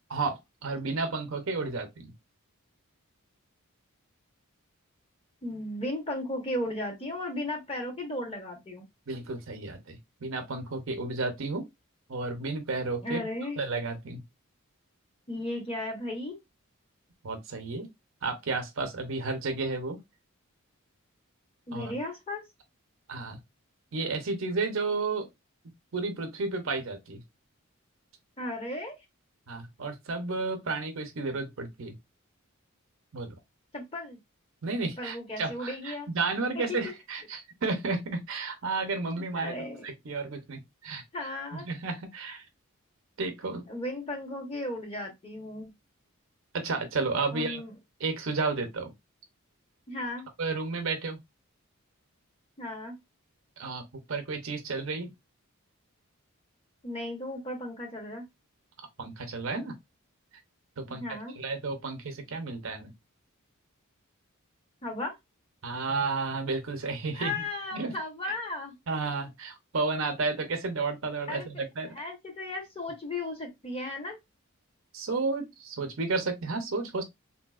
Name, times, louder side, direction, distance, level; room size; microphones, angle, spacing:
voice 1, 0.1-2.1 9.1-11.6 12.1-13.2 13.6-14.2 17.2-17.9 18.2-20.0 21.7-21.9 23.1-23.4 23.9-25.3 25.9-27.2 29.5-32.0 33.1-33.3 34.6-39.6 39.8-41.0 41.5-42.4 43.2-43.6 46.5-47.6 48.0-48.9 50.4-51.2 53.6-55.1 59.0-59.8 60.8-61.0 61.4-62.9 65.6-67.5 67.7-67.9 68.2-68.3 68.9-71.9 74.9-77.0, right 3 dB, 65° right, 0.7 m, -32 dB
voice 2, 5.4-8.8 13.0-13.6 15.3-16.4 21.7-22.4 28.4-29.0 33.7-34.2 34.8-36.1 36.5-36.8 39.3-39.9 41.1-41.7 43.7-45.7 47.3-47.7 49.9-50.3 52.6-53.0 56.8-58.2 60.9-61.3 64.8-65.2 67.1-68.8 71.3-71.5 71.9-74.2, left 1 dB, 25° left, 0.9 m, -35 dB
3.3 x 2.7 x 2.3 m
head